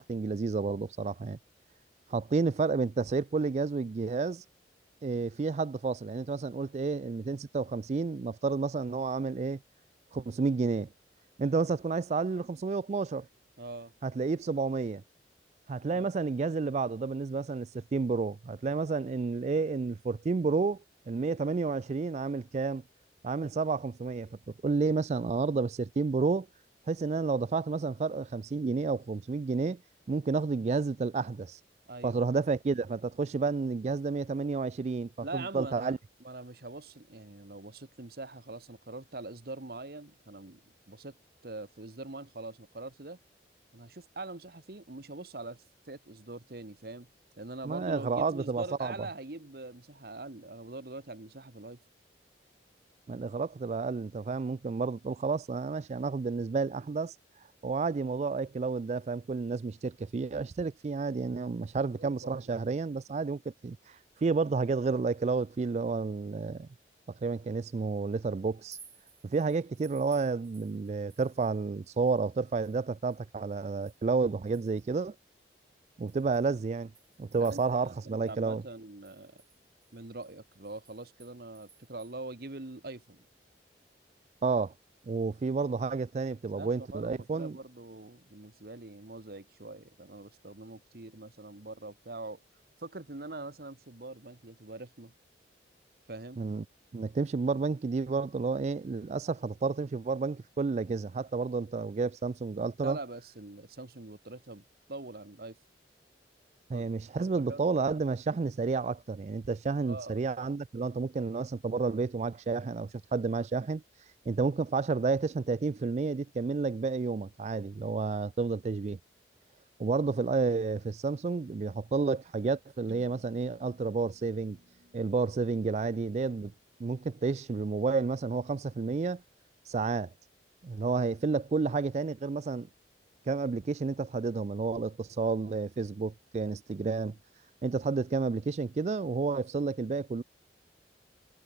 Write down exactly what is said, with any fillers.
ماركتنج لذيذه برضه بصراحه يعني. حاطين الفرق بين تسعير كل جهاز والجهاز إيه في حد فاصل. يعني انت مثلا قلت ايه ال مئتين وستة وخمسين، نفترض مثلا ان هو عامل ايه خمسمية جنيه، انت مثلا هتكون عايز تعلي ل خمسمية واتناشر، اه هتلاقيه ب سبعمية. هتلاقي مثلا الجهاز اللي بعده ده بالنسبه مثلا لل ثلاثة عشر برو، هتلاقي مثلا ان الايه ان ال أربعتاشر برو ال مية وتمنية وعشرين عامل كام؟ عامل سبعة آلاف وخمسمية. فانت تقول ليه مثلا ارضى بال ثلاثة عشر برو، بحيث ان انا لو دفعت مثلا فرق خمسين جنيه او خمسمية جنيه ممكن اخد الجهاز بتاع الاحدث. أيوة. فتروح دافع كده، فانت تخش بقى ان الجهاز ده مية وتمنية وعشرين فتفضل تعلي. ما انا مش هبص يعني، لو بصيت لمساحه خلاص انا قررت على اصدار معين، فانا بصيت في اصدار معين خلاص انا قررت ده، انا هشوف اعلى مساحه فيه ومش هبص على فئه اصدار تاني، فاهم؟ لان انا برضه الاغراءات بتبقى صعبه، اعلى هجيب مساحه اقل. انا بدور دلوقتي على المساحه في الايفون، ما الاغراءات هتبقى اقل، انت فاهم؟ ممكن برضه تقول خلاص انا ماشي هناخد بالنسبه لي الاحدث، وعادي موضوع اي كلاود ده فاهم كل الناس مشتركه فيه، اشترك فيه عادي يعني. مش عارف بكام بصراحه شهريا، بس عادي ممكن في برضه حاجات غير الاي كلاود، في اللي هو تقريبا كان اسمه ليتر بوكس، وفي حاجات كتير اللي هو ترفع الصور او ترفع الداتا بتاعتك على كلاود وحاجات زي كده، وبتبقى ألذ يعني، وبتبقى اسعارها ارخص من الاي كلاود. من رايك اللي هو خلاص كده انا اتكل على الله واجيب الايفون؟ اه وفي برضه حاجه ثانيه بتبقى بوينت للايفون برضه بالنسبه لي مزعج شويه، لان انا بستخدمه كتير مثلا بره وبتاع، فكره ان انا مثلا امشي بباور بانك دي تبقى رخمه، فاهم؟ انك تمشي بباور بانك دي برضه اللي هو ايه، للاسف هتضطر تمشي بباور بانك في كل الاجهزه، حتى برضه انت لو جايب سامسونج الترا. لا بس السامسونج بطاريتها بتطول عن الايفون. هي مش حسبة بتطول قد ما الشحن سريع اكتر يعني. انت الشحن آه. سريع عندك، اللي هو انت ممكن مثلا انت بره البيت ومعاك شاحن او شفت حد معاه شاحن، انت ممكن في عشر دقايق تشحن تلاتين في المية دي تكمل لك باقي يومك عادي، اللي هو تفضل تشبيه. وبرضه في الاي في السامسونج بيحط لك حاجات في اللي هي مثلا ايه الترا باور سيفنج، الباور سيفنج العادي ديت ممكن تعيش بالموبايل مثلا هو خمسة في المية ساعات، اللي هو هيقفل لك كل حاجه تاني غير مثلا كام ابلكيشن انت تحددهم، اللي هو الاتصال، فيسبوك، انستجرام، انت تحدد كام ابلكيشن كده وهو يفصل لك الباقي كله.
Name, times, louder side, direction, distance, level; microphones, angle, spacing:
voice 1, 0.0-1.4 2.1-4.5 5.0-9.6 10.1-10.9 11.4-13.3 14.0-15.0 15.7-20.8 21.1-22.8 23.2-24.3 24.6-26.5 26.9-29.8 30.1-31.6 32.0-36.0 47.6-48.9 53.1-66.7 67.2-68.8 69.2-75.2 76.0-76.9 77.2-78.6 84.4-84.7 85.1-87.6 96.4-96.6 96.9-103.0 106.7-119.0 119.8-124.6 124.9-126.5 126.8-129.2 129.6-130.1 130.6-132.7 133.2-137.2 137.6-140.2, right 4 dB, 40° right, 0.3 m, -31 dB
voice 2, 13.6-13.9 15.9-16.1 31.9-32.3 35.2-35.9 36.2-41.2 41.4-43.2 43.7-47.1 47.4-51.8 62.0-62.4 77.4-79.4 79.9-83.3 86.5-92.4 92.8-95.1 96.1-96.4 102.8-104.6 104.9-105.6 106.7-106.9 107.3-107.7 109.8-110.1, right 2 dB, 55° right, 1.3 m, -43 dB
sound 1, 68.5-71.6 71.8-75.0 75.5-75.6 76.1-78.0 78.3-78.4 78.7-82.1, right 5 dB, 15° right, 2.8 m, -58 dB
sound 2, 122.9-126.7, right 1 dB, 75° right, 3.0 m, -60 dB
head